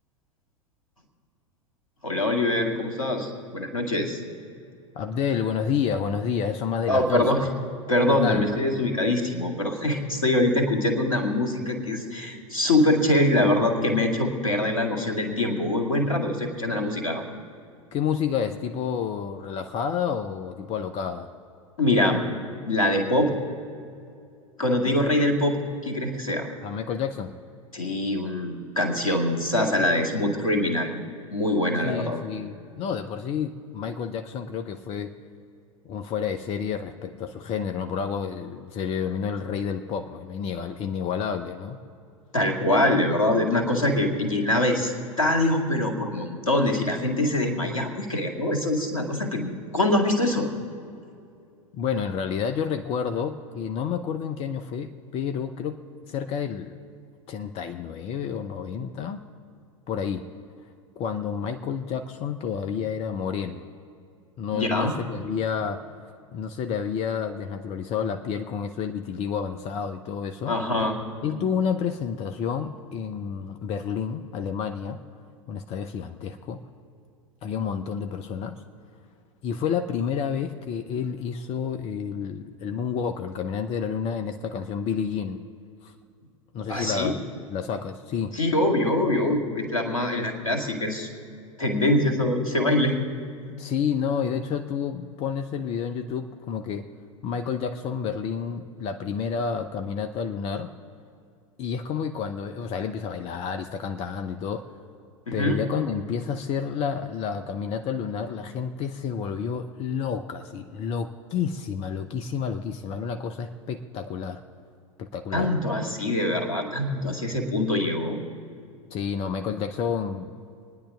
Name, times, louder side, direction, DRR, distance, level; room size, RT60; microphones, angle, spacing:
voice 1, 2.0-4.2 6.9-7.5 7.9-17.2 21.8-22.2 22.7-23.3 24.6-26.5 27.7-30.9 31.3-32.2 42.3-44.9 45.2-50.5 64.5-64.9 70.5-71.0 86.7-87.1 88.3-91.1 91.6-93.0 105.3-105.6 115.3-118.2, left 1 dB, 85° left, 1 dB, 2.0 m, -24 dB
voice 2, 4.9-7.3 8.1-8.5 17.9-21.3 26.6-27.3 31.8-35.1 35.8-41.8 51.7-55.8 56.1-56.8 57.3-59.2 59.9-60.3 61.0-63.6 64.4-65.8 66.3-70.5 71.2-75.0 75.5-76.6 77.4-78.6 79.4-85.4 85.8-85.9 86.5-87.2 87.5-88.3 93.6-96.9 97.2-100.7 101.6-104.7 105.3-114.4 115.0-115.5 117.0-117.4 118.9-120.4, left 7 dB, 35° left, 7 dB, 0.7 m, -30 dB
26.0 x 10.0 x 3.6 m, 2.4 s
figure-of-eight pair, 85°, 17 cm